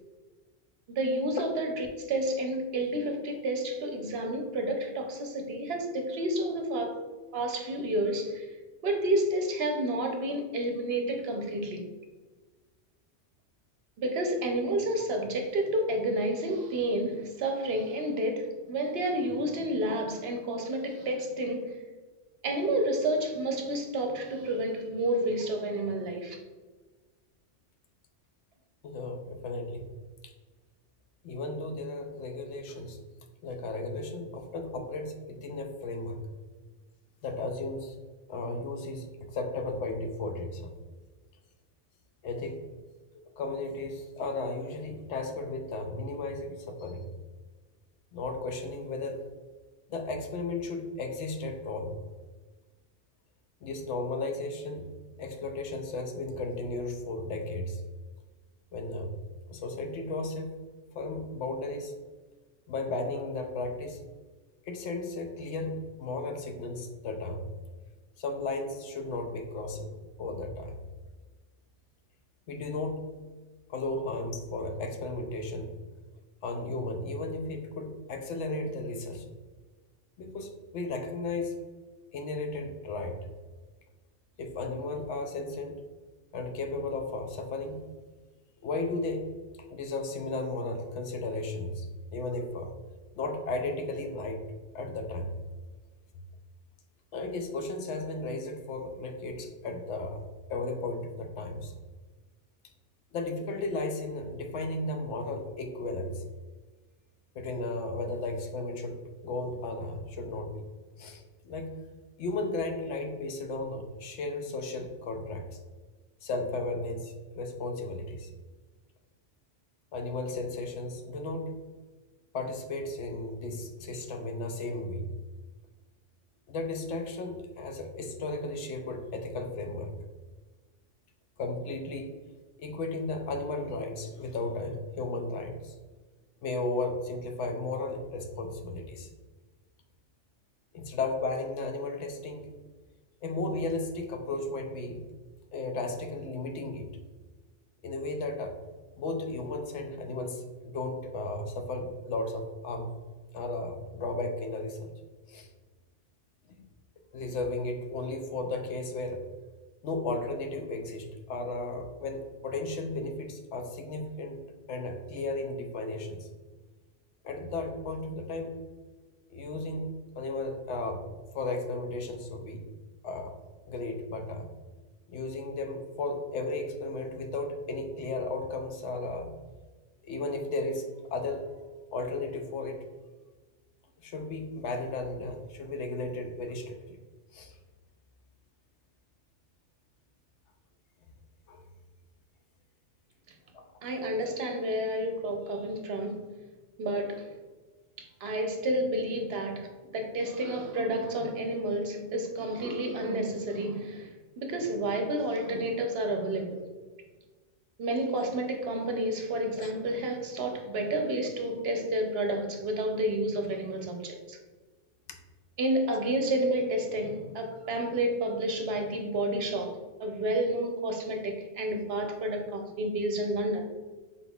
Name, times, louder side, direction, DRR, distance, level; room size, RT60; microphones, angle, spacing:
voice 1, 0.9-7.0 7.3-8.5 8.8-11.9 14.0-21.8 22.4-26.4 193.8-196.3 196.8-197.3 198.0-206.6 207.8-214.4 215.6-223.7, right 1 dB, 65° right, 3 dB, 0.8 m, -30 dB
voice 2, 28.8-29.8 30.2-30.3 31.2-33.0 33.4-36.2 37.2-37.9 38.3-40.7 42.2-42.6 43.1-47.1 48.1-49.2 49.9-51.9 53.6-54.9 55.2-57.8 58.7-59.1 59.5-60.5 60.9-61.9 62.7-64.0 64.6-67.5 68.2-69.9 70.2-70.7 72.5-73.0 73.7-75.7 76.4-79.2 80.2-81.6 82.1-83.2 84.4-85.8 86.3-87.8 88.6-89.3 89.7-92.7 93.2-94.4 94.7-95.3 97.1-100.2 100.5-101.7 103.1-106.2 107.3-109.0 109.2-110.6 111.0-111.7 112.2-115.6 116.2-118.3 119.9-121.5 122.3-125.0 126.5-129.9 131.4-132.2 132.6-135.7 136.4-139.1 140.7-142.4 143.2-145.0 145.5-146.9 147.8-148.5 149.0-152.9 153.3-154.9 155.3-155.5 156.5-156.6 157.1-159.2 159.8-164.4 164.7-166.3 167.2-168.6 169.3-169.9 170.1-171.0 171.3-172.6 173.0-173.3 173.6-174.5 175.1-179.3 180.0-181.5 181.9-182.8 184.0-187.0 187.3-187.6 191.5-191.6 193.5-193.7 194.2-194.3 209.6-209.7 215.9-216.0, left 2 dB, 75° left, 5 dB, 0.9 m, -34 dB
3.9 x 3.5 x 2.3 m, 1.3 s
omnidirectional pair, 1.2 m